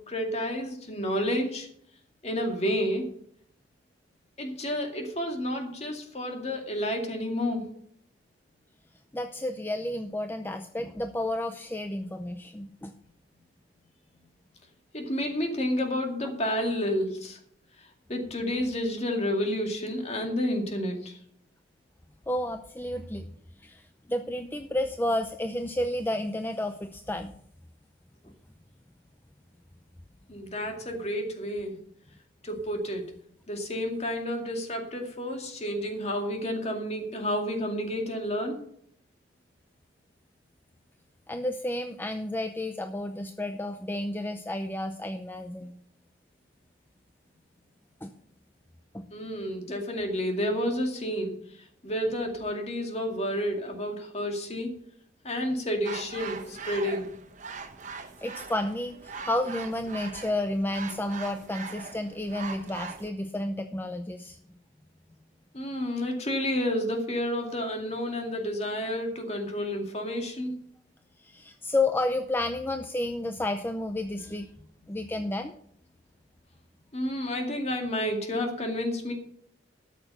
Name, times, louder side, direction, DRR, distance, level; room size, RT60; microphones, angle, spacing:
voice 1, 0.1-1.7 2.2-3.1 4.4-7.6 14.9-17.4 18.1-21.2 30.3-31.8 32.4-33.1 33.5-38.6 49.1-51.4 51.8-54.7 55.2-57.1 65.5-70.6 76.9-79.1, equal, 35° left, 3 dB, 2.3 m, -30 dB
voice 2, 9.1-12.9 22.3-23.3 23.6-27.3 41.3-45.7 48.0-48.1 48.9-49.1 58.2-64.4 71.2-74.5 74.9-75.5, left 1 dB, 10° left, 7 dB, 0.5 m, -31 dB
sound 1, 55.8-63.1, right 5 dB, 45° right, 1.1 m, -41 dB
13.0 x 6.7 x 6.6 m, 0.67 s
head